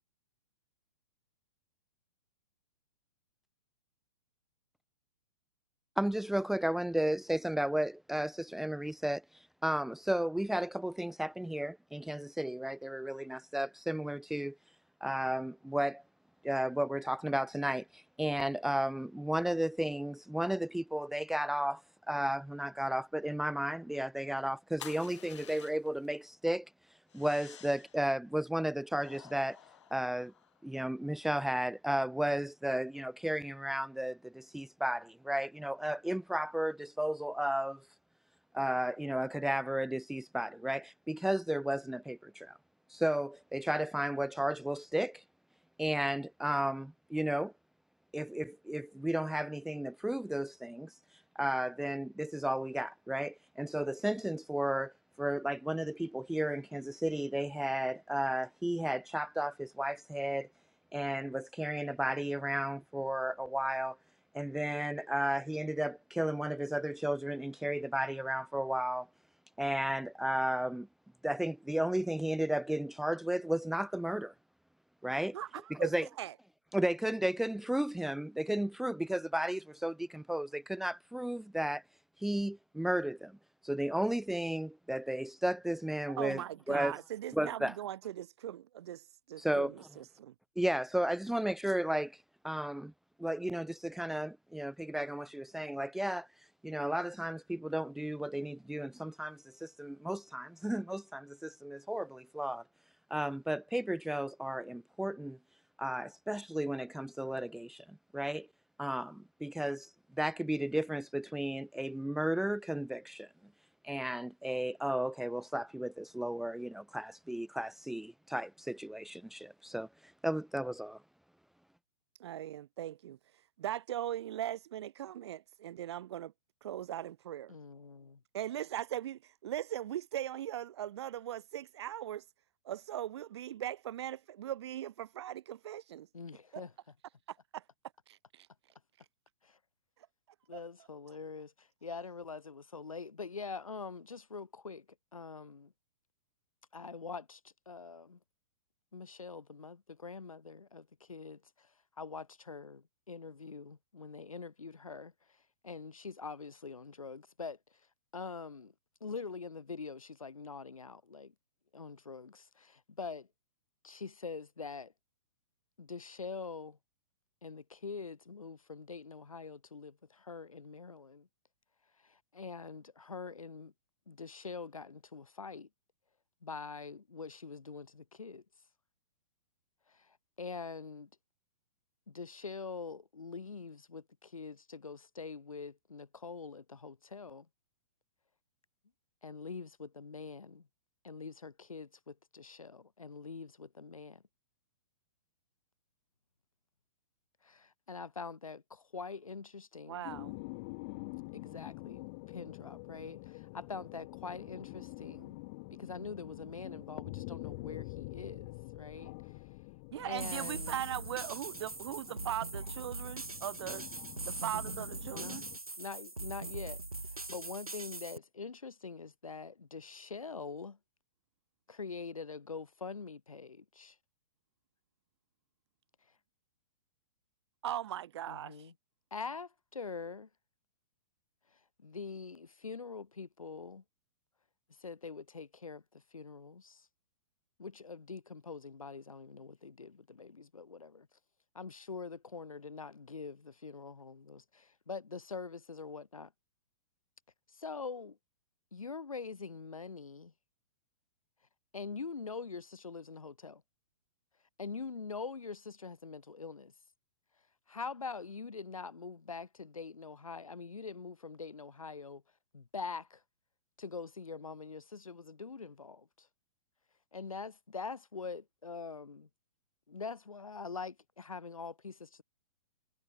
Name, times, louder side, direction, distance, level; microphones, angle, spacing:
voice 1, 6.0-9.2 9.6-14.5 15.0-16.0 16.4-21.8 22.1-26.7 27.1-29.6 29.9-30.3 30.6-37.8 38.5-42.6 42.9-45.2 45.8-47.5 48.1-50.9 51.3-60.5 60.9-64.0 64.3-69.1 69.6-70.9 71.2-74.3 75.0-75.4 75.7-76.1 76.7-81.8 82.2-83.4 83.6-86.9 87.3-87.8 89.4-89.9 90.6-92.2 92.4-92.9 93.2-96.3 96.6-102.6 103.1-105.4 105.8-107.8 108.1-108.5 108.8-109.9 110.2-113.3 113.8-121.0, right 1 dB, ahead, 1.3 m, -34 dB
sound 1, 24.8-26.1 27.1-28.0 28.9-30.6, left 10 dB, 55° left, 7.8 m, -51 dB
voice 2, 75.3-75.9 76.2-76.3 86.2-90.3 122.2-123.2 123.6-126.3 126.6-127.5 128.3-132.2 132.6-136.1 136.5-136.6 137.5-137.6 138.1-138.5 140.5-140.6 199.9-200.4 209.9-213.8 214.3-215.4 227.6-228.5, right 12 dB, 50° right, 2.3 m, -39 dB
voice 3, 127.5-128.2 136.1-136.7 140.5-144.9 145.1-145.7 146.7-148.2 148.9-151.7 152.0-155.1 155.6-157.6 158.1-158.7 159.0-161.3 161.7-163.3 163.8-164.9 165.8-166.8 167.4-171.3 172.0-173.7 174.1-175.7 176.4-178.4 179.9-181.1 182.1-187.5 189.2-190.7 191.0-194.2 197.4-200.1 201.3-205.4 205.7-209.3 210.0-210.8 215.1-215.4 215.8-220.8 221.7-224.0 228.3-228.7 229.1-230.3 231.8-233.8 234.8-236.9 237.6-241.1 241.5-246.3 247.5-248.2 248.7-250.3 251.7-253.6 254.6-256.7 257.7-262.2 262.5-263.2 263.8-266.3 267.1-269.3 269.9-272.2, left 5 dB, 70° left, 5.7 m, -44 dB
sound 2, 200.0-215.6, left 27 dB, 35° left, 5.4 m, -47 dB
sound 3, 210.2-218.2, right 2 dB, 85° right, 1.4 m, -41 dB
figure-of-eight pair, 115°, 18 cm